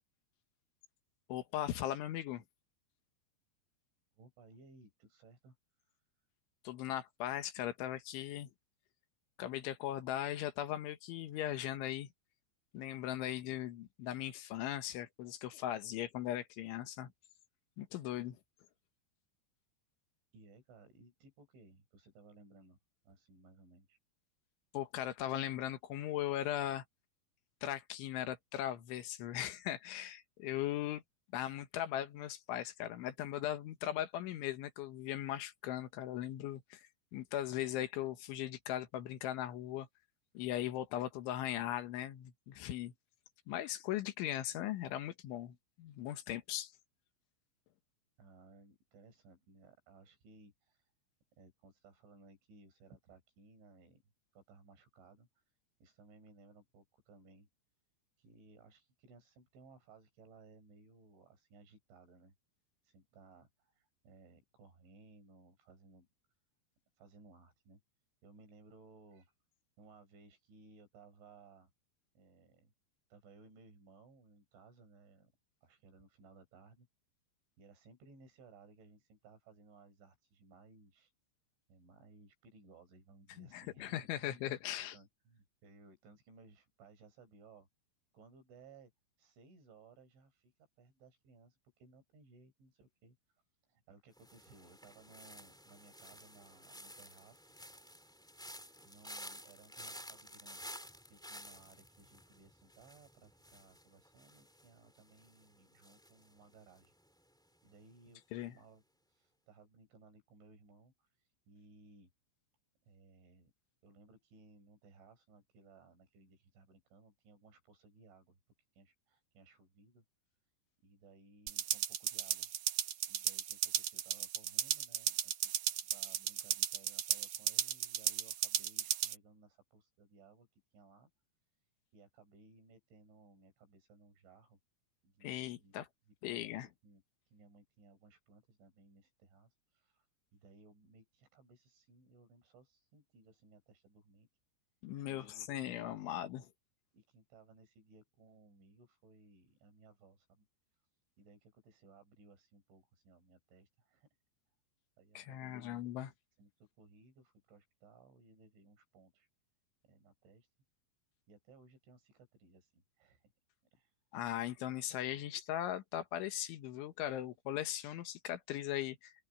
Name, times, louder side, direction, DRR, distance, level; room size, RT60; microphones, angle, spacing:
voice 1, 1.3-2.4 6.7-8.5 9.4-12.1 12.7-17.1 17.8-18.4 24.7-26.8 27.6-31.0 31.3-36.8 37.1-39.9 40.4-42.9 43.5-46.7 83.4-85.0 108.3-108.5 135.2-135.9 136.2-136.7 144.8-146.5 155.2-156.1 164.1-169.1, left 12 dB, 85° left, 4.0 m, -39 dB
voice 2, 4.2-6.0 20.3-22.8 23.1-24.0 48.2-50.9 51.3-54.0 54.3-55.5 55.8-57.5 58.2-62.3 62.8-66.1 67.0-67.8 68.2-69.3 69.8-71.7 72.2-72.7 73.1-75.3 75.6-76.9 77.6-81.1 81.7-87.7 88.1-88.9 89.2-97.5 98.6-100.7 101.1-106.9 107.6-108.8 109.1-112.1 112.9-113.5 113.8-118.4 118.7-120.0 120.8-122.5 123.1-125.5 125.9-131.1 131.6-134.6 135.0-135.7 136.1-140.1 140.3-144.3 145.0-145.8 146.9-150.5 150.7-150.8 151.2-154.1 155.0-155.8 156.4-159.3 159.8-160.5 161.3-163.3 163.7-164.0, right 3 dB, 80° right, 8.9 m, -62 dB
sound 1, 94.2-107.2 107.5-107.9, equal, ahead, 2.8 m, -53 dB
fast hat loop, 121.5-129.2, right 13 dB, 65° right, 2.6 m, -35 dB
open air
omnidirectional pair, 5.3 m